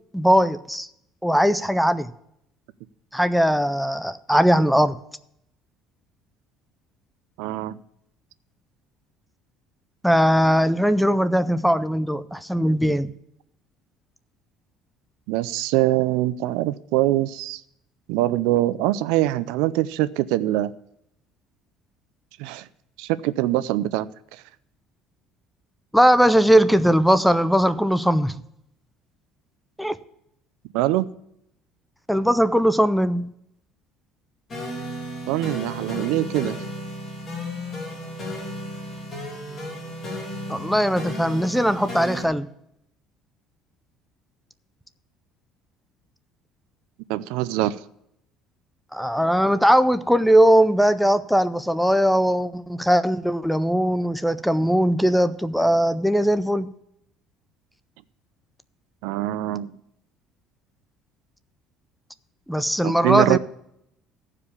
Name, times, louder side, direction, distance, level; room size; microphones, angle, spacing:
voice 1, 0.1-0.9 1.2-2.1 3.1-5.0 10.0-13.1 25.9-28.4 29.8-30.0 32.1-33.3 40.5-42.5 48.9-56.7 62.5-63.4, equal, ahead, 0.3 m, -19 dB
voice 2, 7.4-7.8 15.3-17.6 18.1-20.7 22.4-22.7 23.0-24.1 30.7-31.1 35.3-36.6 47.1-47.8 59.0-59.8 62.8-63.4, right 15 dB, 90° right, 0.4 m, -23 dB
sound 1, 34.5-42.2, left 1 dB, 25° left, 3.2 m, -34 dB
14.5 x 5.0 x 6.9 m
cardioid pair, 170°, 0 cm